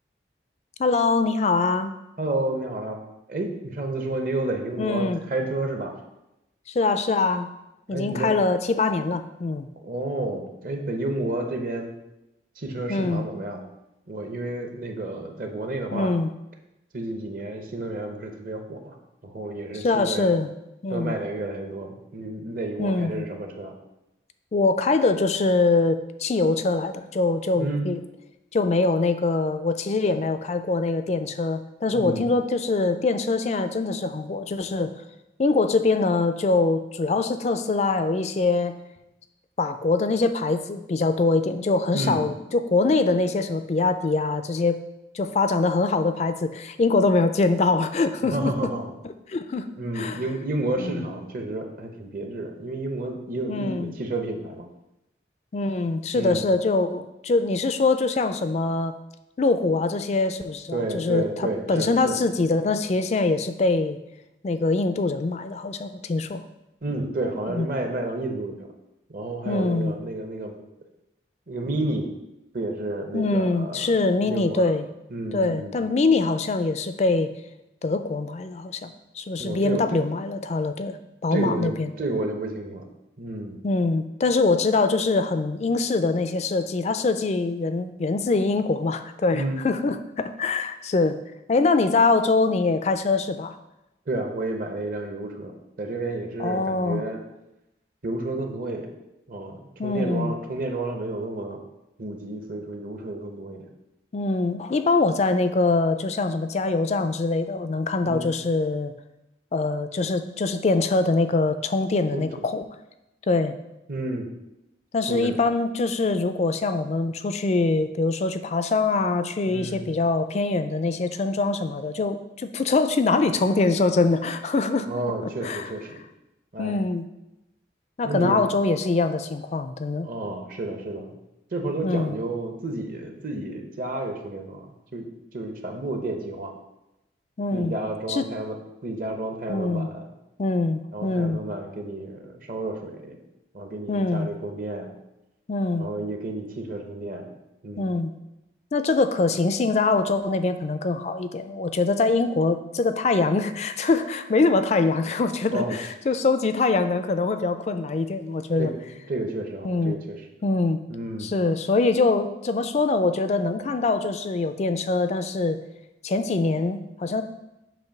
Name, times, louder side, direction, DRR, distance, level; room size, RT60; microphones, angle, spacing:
voice 1, 0.8-1.9 4.8-5.2 6.7-7.5 7.9-9.7 12.9-13.2 15.9-16.3 19.8-20.5 20.8-21.1 22.8-23.2 24.5-28.0 28.5-34.9 35.4-38.8 39.6-44.8 45.1-48.5 49.3-49.7 50.0-50.2 50.8-51.0 53.5-53.9 55.5-58.9 59.4-64.0 64.4-66.4 67.5-67.7 69.5-69.9 73.1-74.8 75.3-77.3 77.8-81.0 81.2-81.9 83.6-91.2 91.5-93.6 96.4-97.0 99.8-100.3 104.1-108.9 109.5-112.6 113.3-113.5 114.9-124.9 125.4-125.7 126.6-127.0 128.0-130.1 131.8-132.2 137.4-137.7 138.1-138.3 139.5-139.9 140.4-141.4 143.9-144.3 145.5-145.9 147.8-148.1 148.7-158.7 159.6-160.0 160.4-160.8 161.2-165.6 166.0-167.2, left 3 dB, 35° left, 10 dB, 0.3 m, -23 dB
voice 2, 2.2-3.0 3.3-6.0 7.9-8.3 9.8-11.9 12.6-13.6 14.1-16.2 16.9-19.0 19.2-20.3 20.9-23.8 27.6-27.9 31.9-32.3 41.9-42.3 48.2-48.9 49.8-54.7 56.1-56.5 60.7-62.2 66.8-68.7 69.1-70.6 71.5-72.1 72.5-73.9 74.2-74.7 75.1-75.8 79.4-80.0 81.3-82.9 83.2-83.6 89.3-89.6 94.1-97.2 98.0-98.9 99.3-101.6 102.0-103.7 108.0-108.3 112.1-112.3 113.9-114.3 115.1-115.4 119.5-119.9 124.9-126.0 126.5-126.8 128.0-128.4 130.0-131.2 131.5-136.6 137.5-138.6 138.8-140.1 140.9-143.2 143.5-144.9 145.8-147.3 147.6-148.0 155.5-155.8 158.6-158.8 159.1-160.2 160.9-161.3, right 2 dB, 50° right, 4 dB, 0.8 m, -31 dB
7.5 x 2.7 x 5.7 m, 0.92 s
head